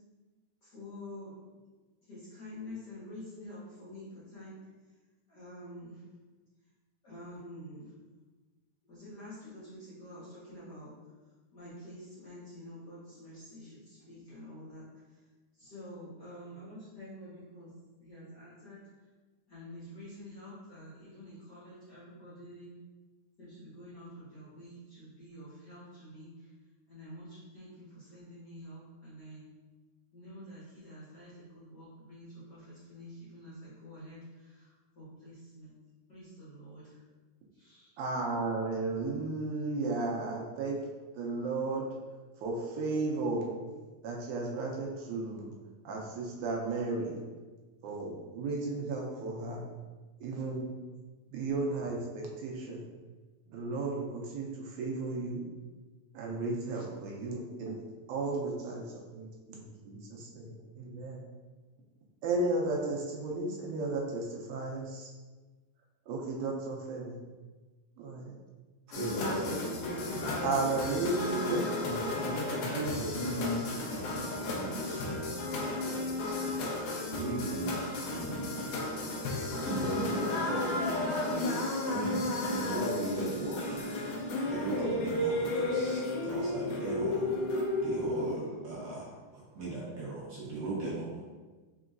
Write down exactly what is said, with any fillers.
for his kindness and raising help for me per time. Um, um, was it last week or two weeks ago? I was talking about my placement, you know, God's mercy should speak and all that. So um, I want to thank God because He has answered and He's raising help. That even in college, everybody seems to be going out of their way to be of help to me. And I want to thank Him for sending me help. And I know that He that has started a good work will bring it to a perfect finish, even as I go ahead for placement. Praise the Lord. Hallelujah. Thank the Lord for favor that He has granted to our sister Mary, for raising help for her, even beyond her expectation. The Lord will continue to favor you and raise help for you in all your times of need, in Jesus' name. Amen. Any other testimonies? Any other testifiers? Okay, Doctor Femi, go ahead. Hallelujah. They all uh, made an error, so they wrote them up.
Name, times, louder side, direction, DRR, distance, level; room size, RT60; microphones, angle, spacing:
voice 1, 0.6-1.6 2.0-4.5 5.3-6.0 7.0-7.9 8.8-11.1 11.5-15.2 15.5-17.7 18.0-18.8 19.5-22.7 23.4-26.5 26.9-29.4 30.1-35.7 36.1-37.0 37.5-37.9, left 1 dB, 40° left, -11 dB, 1.7 m, -48 dB
voice 2, 38.0-40.8 41.2-41.8 42.4-43.5 44.0-45.5 45.9-47.2 47.8-49.7 50.2-50.7 51.3-52.8 53.5-55.4 56.1-57.7 58.1-58.8 59.1-61.2 62.2-65.1 66.1-67.2 68.0-68.4 70.4-71.7, right 3 dB, 80° right, -1 dB, 2.0 m, -34 dB
sound 1, 68.9-88.4, left 2 dB, 85° left, 2.2 m, -33 dB
voice 3, 68.9-69.6 71.8-75.3 75.6-75.9 77.0-78.7 79.7-83.9 84.4-87.3 87.8-91.1, right 2 dB, 65° right, -7 dB, 1.8 m, -37 dB
5.1 x 3.8 x 2.4 m, 1.3 s
omnidirectional pair, 3.5 m